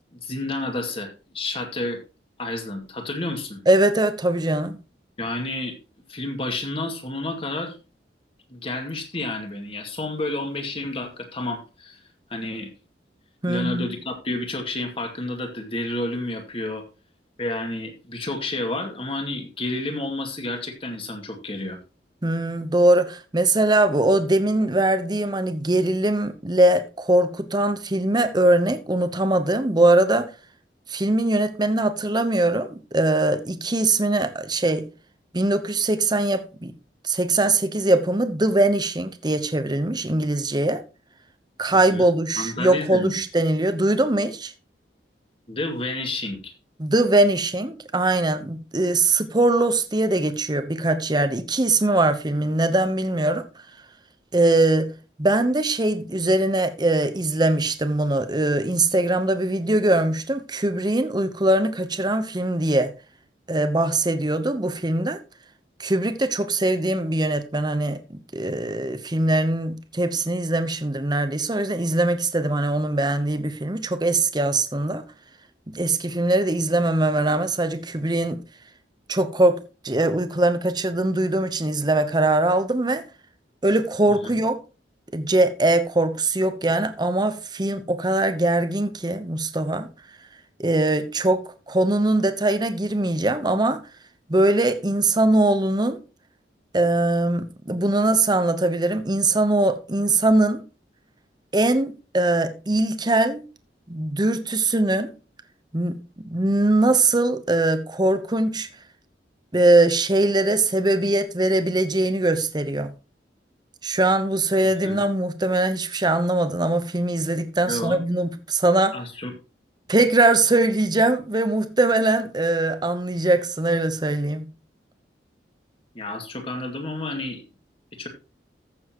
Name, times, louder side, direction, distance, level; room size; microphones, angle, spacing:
voice 1, 0.2-2.0 2.4-3.6 5.2-5.8 6.1-7.8 8.5-12.0 12.3-12.7 13.5-16.8 17.4-21.8 41.7-42.1 42.4-43.1 45.5-46.5 84.1-84.3 114.8-115.0 117.7-118.0 118.9-119.3 125.9-127.4 128.0-128.1, left 2 dB, 35° left, 2.2 m, -30 dB
voice 2, 3.7-4.8 13.4-13.9 22.2-30.3 30.9-34.9 35.3-36.7 37.0-40.8 41.6-44.5 46.8-53.5 54.3-54.9 55.2-62.9 63.5-65.2 65.8-68.0 68.3-75.0 75.7-78.4 79.1-83.0 83.6-84.6 85.1-89.9 90.6-93.8 94.3-96.0 96.7-100.7 101.5-103.5 103.9-105.1 105.7-106.0 106.2-108.7 109.5-112.9 113.8-118.9 119.9-124.4, right 2 dB, 25° right, 0.9 m, -21 dB
14.5 x 7.2 x 3.0 m
head